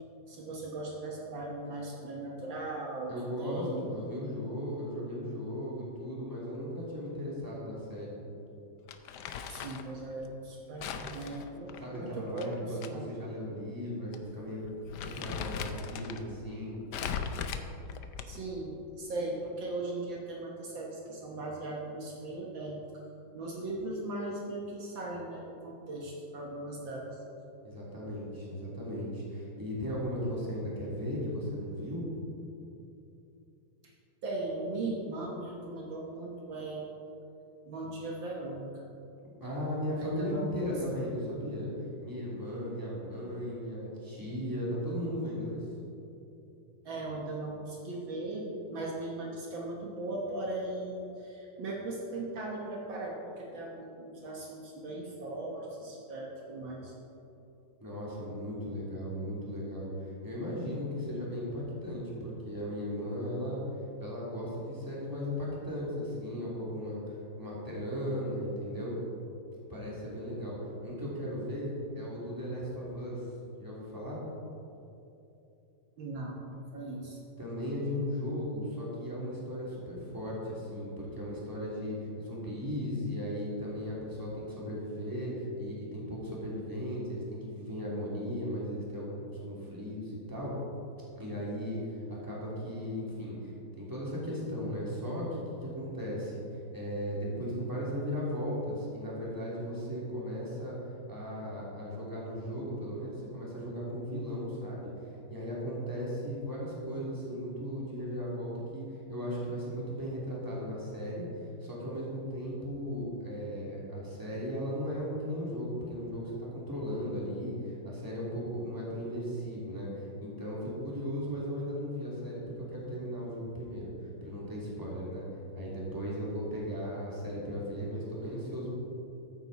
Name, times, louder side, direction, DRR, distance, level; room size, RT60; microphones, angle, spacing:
voice 1, 0.3-3.1 3.4-3.9 9.5-13.1 18.3-22.8 23.3-27.2 33.8-33.9 34.2-36.8 37.7-38.9 40.0-41.1 46.9-56.9 76.0-77.2, right 2 dB, 65° right, -2 dB, 1.9 m, -38 dB
voice 2, 3.1-8.2 11.8-14.6 15.0-16.8 27.6-32.2 39.2-41.7 42.0-45.6 57.8-63.6 64.0-67.0 67.4-69.0 69.7-73.3 73.6-74.2 77.4-90.5 91.2-96.4 96.7-100.8 101.1-104.9 105.3-125.2 125.5-128.7, equal, 10° right, -6 dB, 2.8 m, -36 dB
Crumpling crinkling, 8.9-9.9 10.8-12.9 13.2-13.3 14.1-14.3 14.7-16.2 16.9-18.5, left 7 dB, 70° left, 1.1 m, -38 dB
14.0 x 9.0 x 4.1 m, 2.9 s
omnidirectional pair, 2.3 m